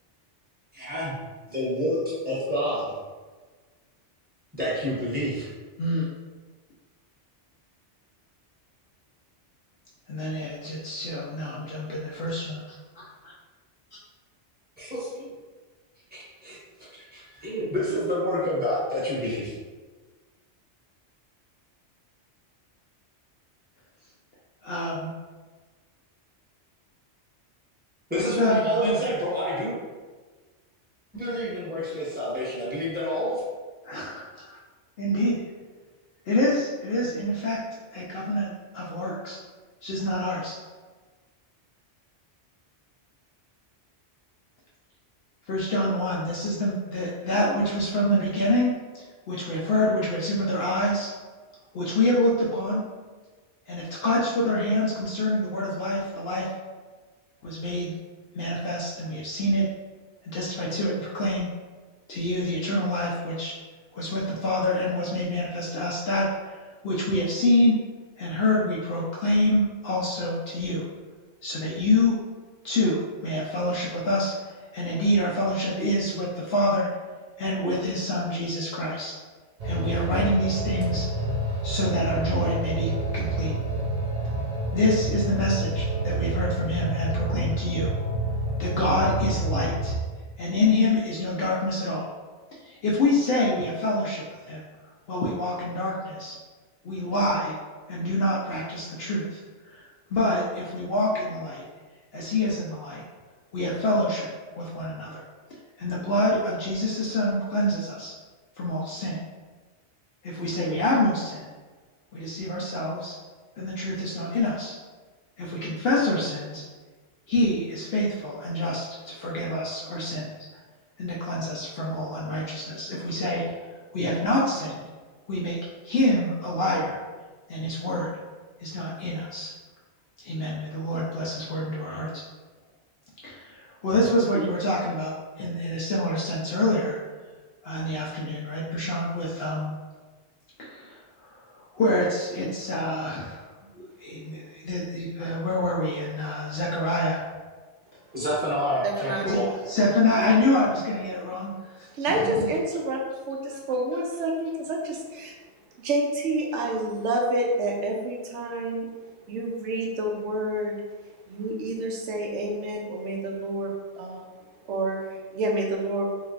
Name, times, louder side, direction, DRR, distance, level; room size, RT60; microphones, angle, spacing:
voice 1, 0.7-1.2 1.5-2.9 4.5-5.5 14.8-15.3 16.1-16.6 16.9-19.5 28.1-29.7 31.1-33.4 148.1-149.5, equal, 10° right, -9 dB, 1.0 m, -28 dB
voice 2, 10.1-13.3 24.6-25.1 28.2-29.1 33.8-34.6 35.0-35.3 36.3-37.6 37.9-39.4 39.8-40.5 45.5-51.1 51.7-52.8 53.7-56.5 57.4-57.9 58.3-59.7 60.2-61.5 62.1-63.5 63.9-67.8 68.2-70.8 71.4-72.1 72.6-74.3 74.7-76.9 77.4-79.1 79.6-81.0 81.6-83.5 84.7-87.9 88.6-90.0 90.4-92.1 92.6-94.6 95.1-96.3 96.8-97.6 97.9-99.9 100.1-101.6 102.1-103.0 103.5-104.3 104.5-105.2 105.8-108.1 108.6-109.2 110.2-111.5 112.1-113.1 113.6-114.7 115.4-116.6 117.3-120.3 121.0-123.5 123.9-124.8 125.3-125.6 125.8-127.0 127.5-128.1 128.6-129.5 130.2-132.2 133.2-137.0 137.6-139.7 140.6-143.5 143.7-147.2 149.3-149.4 149.7-151.9 152.4-152.5, left 1 dB, 65° left, -6 dB, 0.8 m, -26 dB
sound 1, 79.6-89.9, right 2 dB, 45° right, 0.7 m, -28 dB
voice 3, 148.8-149.4 151.3-151.5 151.9-155.4 155.8-158.9 159.3-160.7 161.3-164.3 164.7-166.1, right 1 dB, 80° right, 0 dB, 0.9 m, -28 dB
3.2 x 2.9 x 2.4 m, 1.4 s
omnidirectional pair, 1.2 m